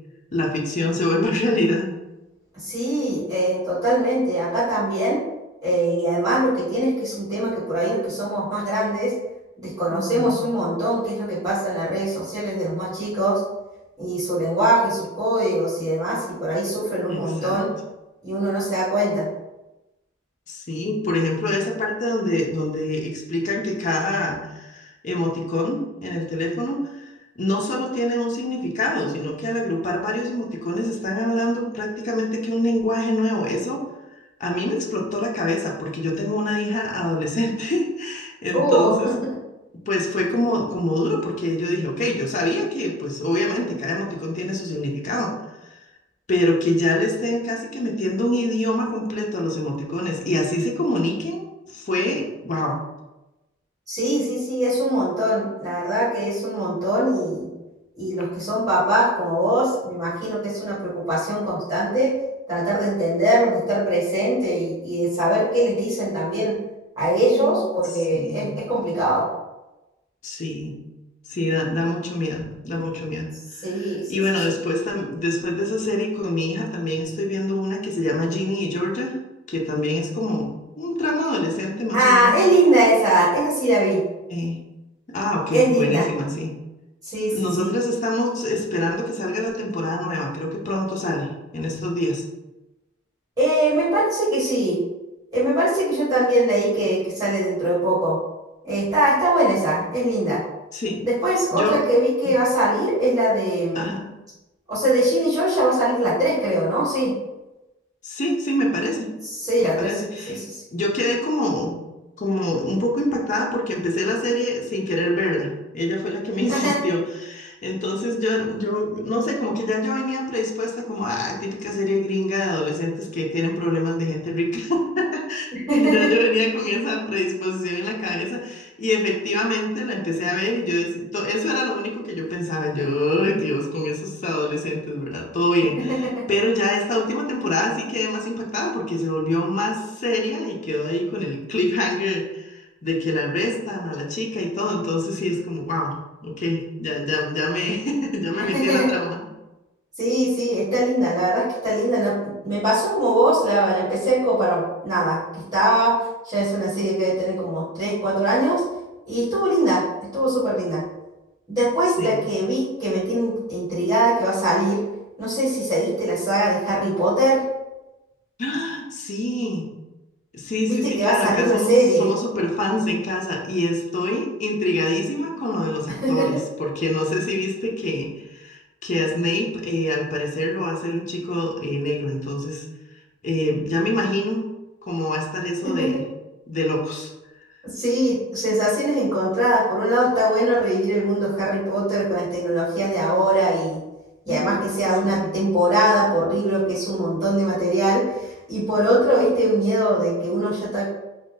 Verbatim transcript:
la ficción se vuelve realidad. Sí, eh, totalmente, acá también. Eh, y además lo que tiene es que es un tema que por ahí los que somos más grandes Ujú. desconocemos un montón qué es lo que pasa en las redes sociales de los más chicos y su lenguaje, sus códigos y demás, y por ahí sufren un montón Exacto. y uno no se da cuenta. Sí, por ejemplo, esa parte donde donde explican que cada emoticón en el teléfono no solo tiene un significado, sino que al agrupar varios emoticones están hablando prácticamente que un lenguaje nuevo. Eso a mí me explotó la cabeza, porque yo tengo una hija adolescente, entonces, Uh, pues fue como como duro, porque yo dije: "Okey", yo sabía que, pues, obviamente cada emoticón tiene su significado, pero que ya le estén casi que metiendo un idioma completo a los emoticones y así se comuniquen, fue guau. Sí, sí, sí, es un montón, la verdad que es un montón y, y los que son papás como vos, me imagino que es una preocupación constante tratar de entenderlos, de estar presente y, y de saber qué les dicen también a ellos, porque es, Sí, es complicado. sí, sí, da da mucho miedo, da mucho miedo. Sí, Y sí, bueno, sí. después tam después de esa serie con mi hija también estoy viendo una que se llama Ginny y Georgia, que también es como un trama adolescente más o Ah, menos. es linda esa, esa sí la vi, Eh, ah, es okey, linda. buenísima, sí. Sí, sí, Nosotros sí. estamos esperando que salga la temporada nueva, creo que pronto sale, en estos días. Eh, me parece que sí. Eh, me parece que yo también leí que, que sale dentro de poco. Eh, está, está buena esa, es linda. Sí, Después, otra yo que vi que va a salir es la de, ajá. mm, o sea, de Ginny y Georgia va a salir la tres creo, ¿no? Sí, Sí, sí, me parece, sí, me la parece. tres sí, sí, sí. Yo quedé como como un poco impactada porque empecé la serie sin querer verla. Ella fue la que me insistió. Entonces yo yo no sé, como que ya yo venía predispuesta como, ah, típica serie gringa de adolescentes que tienen problemas de gente rica. Ya yo venía con esa predisposición en la cabeza y efectivamente la empecé a ver y yo deci to eso era lo único que yo pensaba. Yo: "Ay, Dios, con esos adolescentes, ¿verdad? Todo bien". Pero ya esta última temporada sí quedé más impactada porque se volvió más seria y quedó ahí con el cliffhanger de que la arrestan a la chica y todo. Entonces sí es como, guau, okey, ya ya ya me ya me metí en la trama. Sí, sí, está linda, la verdad es que está linda. No- me pasó como vos, la, la empecé como para nada, que está, ya es una serie que debe tener como tres cuatro años, y estuvo linda, estuvo súper linda. Después la Sí. que vi que me tiene intrigada que va a salir, no sé si seguiste la saga de Harry Potter, ¡Ah! Sí. Sí, sí, viste sí, que va a claro, salir acá la somos somos serie. superfans en casa y estoy intrigadísima con lo de los actores, porque no sé si viste que que a Snape, eh, al parecer lo hace un chico, eh, negro, entonces, eh, ya me imagino cómo va a estar eso de de locos. Sí, sensaciones encontradas. Por un lado está bueno revivir el mundo de Harry Potter con las tecnologías de ahora y, y además que sea una Sí, temporada por libro, que es un montón de material. Y por otro, este miedo de que uno ya está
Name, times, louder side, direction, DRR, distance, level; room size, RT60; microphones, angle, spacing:
voice 1, 0.3-1.9 9.9-10.4 17.1-17.6 20.5-27.1 27.4-33.8 34.4-39.1 39.9-45.3 45.6-45.8 46.3-52.8 67.3-67.6 68.1-68.5 70.2-70.7 71.3-79.1 79.5-82.5 84.3-84.6 85.1-86.6 87.3-92.2 100.7-101.0 101.5-101.8 102.2-102.3 103.7-104.1 108.0-109.1 109.6-110.4 110.7-111.8 112.2-145.9 146.2-149.2 162.0-162.2 168.4-169.7 170.3-182.7 183.2-184.4 184.9-186.0 186.5-187.1 194.3-194.7 195.0-195.4, left 1 dB, 40° left, 0 dB, 0.5 m, -25 dB
voice 2, 2.5-5.2 5.6-9.1 9.6-13.4 14.0-17.7 18.2-19.2 38.5-39.1 53.9-57.5 57.9-62.1 62.5-66.6 67.0-69.2 73.6-74.2 74.5-74.6 81.9-84.0 85.5-86.0 87.0-87.7 93.4-94.8 95.3-98.2 98.6-100.4 101.0-103.9 104.7-107.1 109.2-110.0 110.3-110.6 116.5-116.8 125.5-126.1 135.9-136.2 148.5-148.9 150.0-155.9 156.2-158.6 159.1-159.8 160.1-160.8 161.5-164.8 165.2-167.4 170.7-172.1 176.0-176.4 185.6-186.0 187.6-193.8 194.2-200.9, right 1 dB, 20° right, -11 dB, 1.3 m, -21 dB
3.5 x 2.2 x 2.5 m, 0.98 s
head